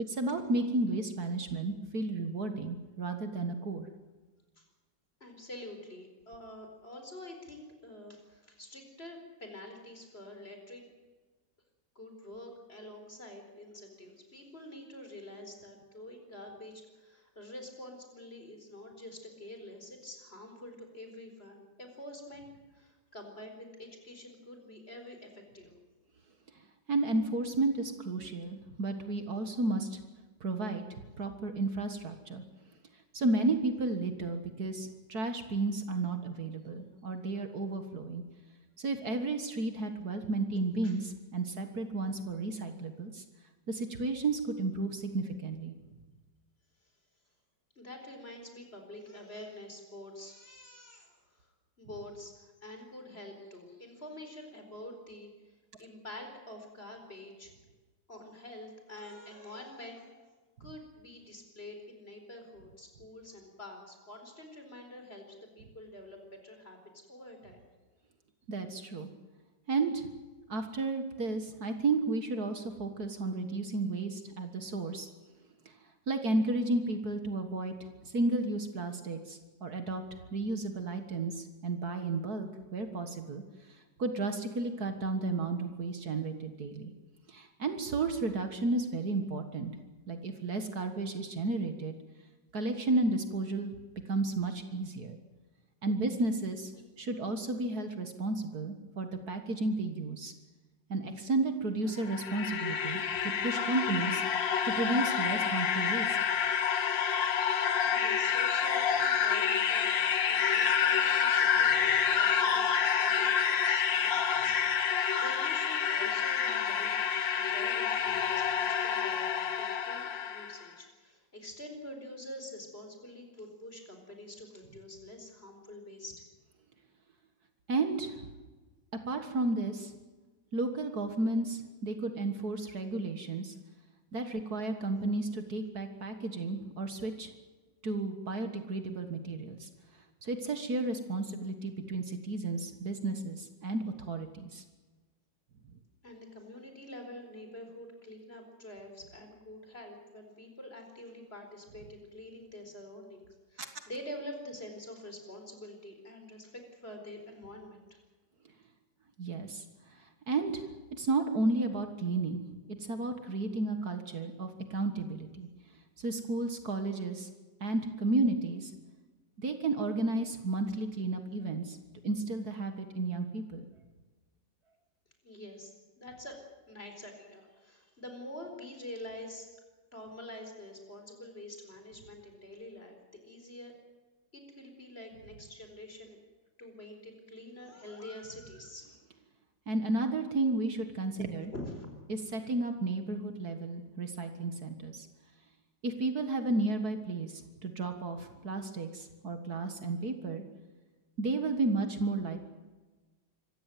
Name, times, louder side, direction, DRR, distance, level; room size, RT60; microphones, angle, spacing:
voice 1, 0.0-3.9 26.9-30.0 30.4-32.4 33.1-38.2 38.8-43.2 43.7-45.8 68.5-69.1 69.7-70.1 70.5-75.1 76.1-77.7 78.1-80.0 80.3-86.9 87.3-89.7 90.1-91.9 92.5-93.7 94.1-95.2 95.8-96.7 97.0-100.3 100.9-103.0 103.4-104.2 104.6-106.2 127.7-128.2 129.1-129.9 130.5-133.5 134.1-137.3 137.8-139.7 140.2-144.6 159.2-159.6 159.9-162.4 162.8-165.5 166.0-167.3 167.6-168.7 169.4-171.8 172.0-173.7 189.7-191.5 192.1-195.1 195.8-200.4 201.2-202.4, right 2 dB, 55° right, 7 dB, 2.1 m, -33 dB
voice 2, 5.2-10.9 11.9-25.7 40.8-41.0 47.8-51.5 51.8-57.5 58.1-60.2 60.6-67.7 107.8-117.0 117.3-126.2 146.0-158.0 175.2-176.4 176.7-179.5 179.9-183.0 183.2-183.7 184.3-186.2 186.6-188.9 191.5-191.9, left 1 dB, 30° left, 4 dB, 4.7 m, -47 dB
sound 1, 101.9-120.6, left 7 dB, 90° left, 2.1 m, -28 dB
26.0 x 15.0 x 9.2 m, 1.3 s
omnidirectional pair, 2.0 m